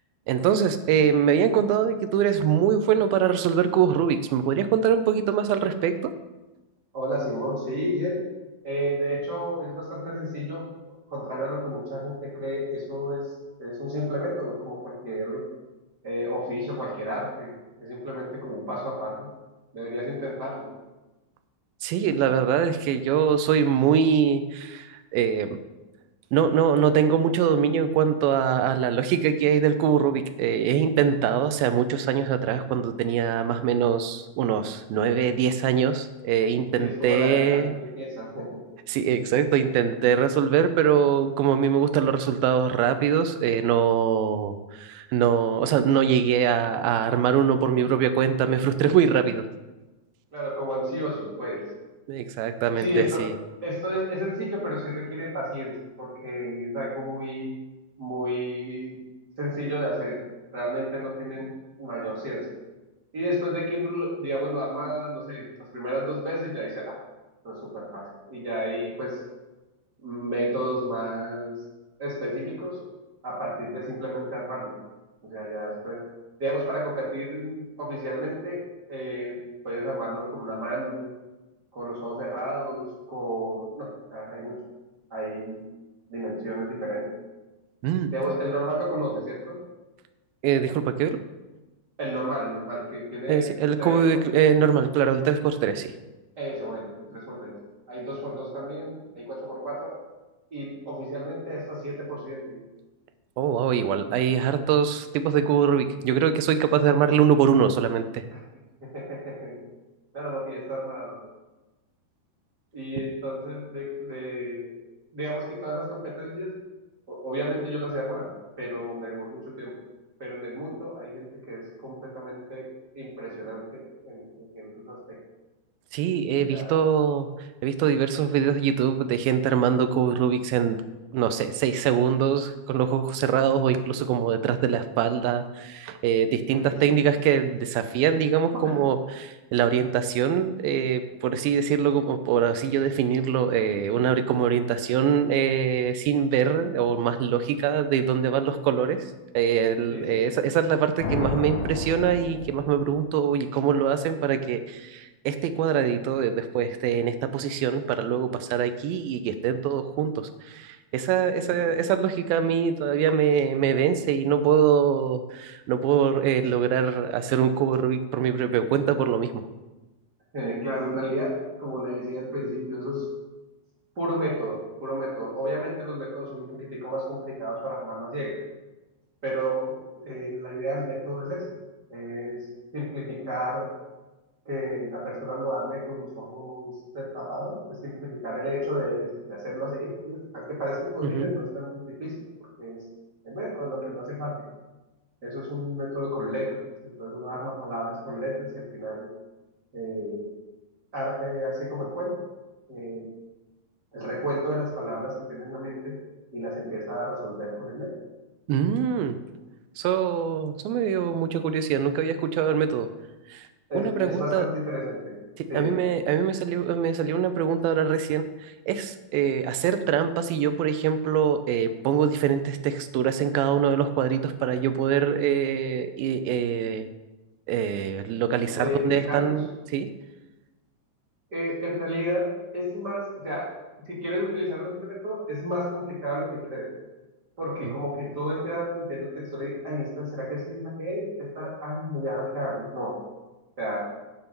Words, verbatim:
Entonces, eh, me habían contado de que tú eres muy bueno para resolver cubos Rubik's. ¿Me podrías contar un poquito más al respecto? Hola Simón, sí, bien. Eh, de hecho, es bastante sencillo, contrario a lo que mucha gente cree, eso es, es un simple método, como cualquier eh, oficio, cualquier arte, es simplemente como un paso a paso. Deberías intentarlo. Sí, la verdad es que yo soy muy... eh, no, no, no tengo mucho dominio en cuanto a, a la lógica que hay del cubo Rubik. Eh, he intentado, o sea, muchos años atrás, cuando tenía más o menos unos nueve, diez años, eh, Sí, es como la edad de la intenté... empieza. Sí, exacto, intenté resolver, pero como a mí me gustan los resultados rápidos, eh, no, no, o sea, no llegué a, a armar uno por mi propia cuenta, me frustré muy rápido. Claro, como ansioso, pues. Sí, Exactamente, esto, sí. esto es, es sencillo, pero sí requiere paciencia, porque es algo muy, muy sencillo de hacer. Realmente no tienen mayor ciencia. Y después de que uno, lo- digamos, lo arma, no sé, las primeras dos veces, ya dice, ah, esto es súper fácil. Y ya hay, pues, métodos más específicos a partir de simplemente armarlo. O sea, ya después, digamos, para competir oficialmente, eh, puedes armarlo con una mano, con los ojos cerrados, con... No, ah, hay mucho. Hay dimensiones diferentes. Mm. Digamos, el normal lo conoce, ¿cierto? Eh, disculpa, ¿qué? El normal, el normal, que Eh, sí, tiene el cubo tres... eh, normal, claro, el tres por tres sí. Eso, bueno, el tres por tres. Hay dos por dos también, hay cuatro por cuatro y oficialmente hasta siete por siete. Oh, wow, igual, hay hartos tipos de cubo Rubik. Yo creo que soy capaz de armarle uno por uno solamente. No, no, y está armado. Y entonces, de, de, digamos que todas esas competencias, o- obviamente yo las sé armar, pero me demoró mucho tiempo. Pero en el mundo hay gente que es completamente impresionante en, en esos aspectos. Sí, he Ya, visto, he visto diversos videos de YouTube de gente armando cubos Rubik's en, no sé, seis segundos con los ojos cerrados o incluso como detrás de la espalda. Eh, distintas técnicas que desafían, digamos, como la orientación, eh, por así decirlo, como por así yo definirlo, eh, una ori- como orientación eh, sin ver o más lógica de dónde van los colores. Eh, el- sí, sí. eh, esa, esa es la parte que más me impresiona y que más me pregunto, oye, ¿cómo lo hacen para que este cuadradito de- después esté en esta posición para luego pasar aquí y que estén todos juntos? Esa, esa, esa lógica a mí todavía me, me vence y no puedo, no puedo eh, lograr hacer un cubo Rubik por mi propia cuenta por lo mismo. Eh, claro, en realidad, como le decía al principio, eso es puro método, puro método. Obviamente los métodos son un poquitico más complicados para armarlo a ciegas, pero eh, la idea del método es esa, es simplificar que la persona lo arme con los ojos tapados, es simplificar el hecho de, de hacerlo así, ¿sí? Aunque parece imposible, no es Ujú. tan difícil, porque es el método lo que lo hace fácil. Eso es un método con letras, entonces uno arma palabras con letras y al final eh, ar- eh, hace como el cuento, eh, el recuento de las palabras que tiene en la mente y las empieza a resolver con el método. Mm. Eso, eso me dio mucha curiosidad, nunca había escuchado el método. Es, Una es bastante pregunta, interesante. sí, Sí, a mí dime. me, a mí me salió, me salió una pregunta ahora recién. ¿Es eh, hacer trampas si yo, por ejemplo, eh, pongo diferentes texturas en cada uno de los cuadritos para yo poder eh, y- eh, eh, localizar dónde Identificarlos. están? ¿Sí? Eh, en realidad es más, o sea, si quieres utilizarlo en este método, es más complicado de lo que crees. Porque como que tú empiezas a ver la textura y, ay, esta, ¿será que sí es la que es? Esta, ay, no, ¿y ahora qué hago? No, o sea,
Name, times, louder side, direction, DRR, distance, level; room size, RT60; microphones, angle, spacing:
voice 1, 0.3-6.1 21.8-25.6 26.3-37.7 38.9-49.4 52.1-53.3 87.8-88.1 90.4-91.2 93.3-95.9 103.4-108.2 125.9-130.8 131.1-149.1 149.3-169.4 191.0-191.3 208.5-209.2 209.8-212.9 213.3-213.5 213.7-214.5 215.4-226.9 227.5-229.9 237.6-237.7, right 8 dB, 80° right, 9 dB, 2.4 m, -23 dB
voice 2, 6.9-8.2 8.6-10.7 11.1-13.3 13.6-15.4 16.0-19.3 19.7-20.7 36.8-38.6 50.3-51.7 52.8-53.2 53.6-57.5 58.0-59.0 59.4-60.3 60.5-61.5 61.8-62.5 63.1-67.0 67.4-69.2 70.0-71.6 72.0-72.8 73.2-74.8 75.2-76.1 76.4-78.6 78.9-81.1 81.7-84.6 85.1-85.6 86.1-87.1 88.1-89.6 92.0-94.4 96.4-97.6 97.9-100.0 100.5-102.6 108.3-108.4 108.8-109.6 110.1-111.2 112.7-114.7 115.1-116.5 117.1-118.3 118.6-119.8 120.2-122.7 122.9-125.2 126.5-126.8 136.5-137.1 138.5-138.6 149.9-150.4 161.2-161.8 170.3-171.3 171.6-173.1 174.0-178.4 179.2-181.5 181.9-183.7 184.5-192.8 193.2-194.3 195.2-196.6 196.8-199.1 199.7-200.3 200.9-202.2 202.7-203.1 203.9-206.0 206.3-207.9 213.7-215.2 215.5-215.8 228.5-229.4 231.3-233.4 233.9-236.7 237.4-242.9 243.6-243.8, equal, 30° right, -5 dB, 2.2 m, -32 dB
sound 1, 151.0-153.1, left 3 dB, 80° left, 1.3 m, -31 dB
8.6 x 8.0 x 5.3 m, 1.1 s
omnidirectional pair, 4.5 m